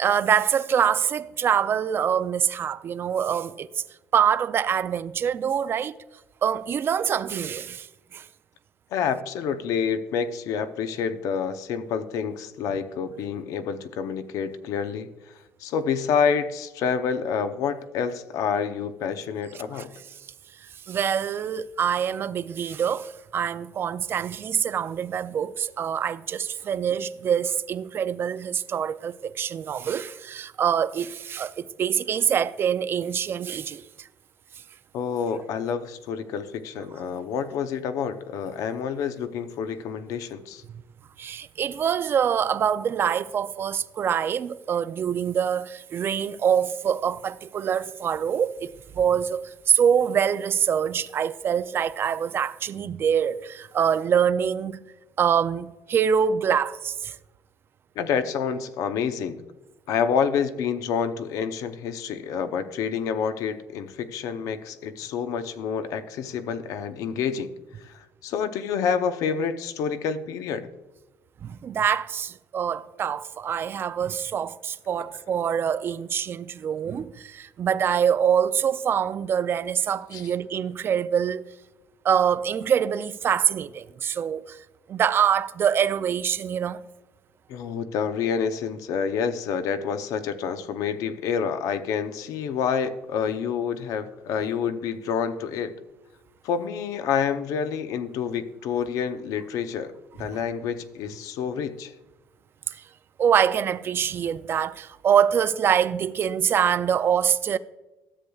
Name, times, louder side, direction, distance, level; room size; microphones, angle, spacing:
voice 1, 0.0-3.8 4.1-6.0 6.4-8.3 19.7-19.8 20.6-34.1 41.2-54.9 55.2-57.2 71.4-81.4 82.0-84.6 84.9-86.8 102.7-102.9 103.2-107.6, right 8 dB, 40° right, 0.4 m, -25 dB
voice 2, 8.9-15.3 15.6-19.9 34.9-40.6 58.0-59.4 59.9-67.5 67.8-70.7 80.1-80.2 87.5-95.7 96.4-99.9 100.2-101.9, left 7 dB, 75° left, 0.7 m, -28 dB
13.5 x 7.9 x 2.3 m
cardioid pair, 120°, 6 cm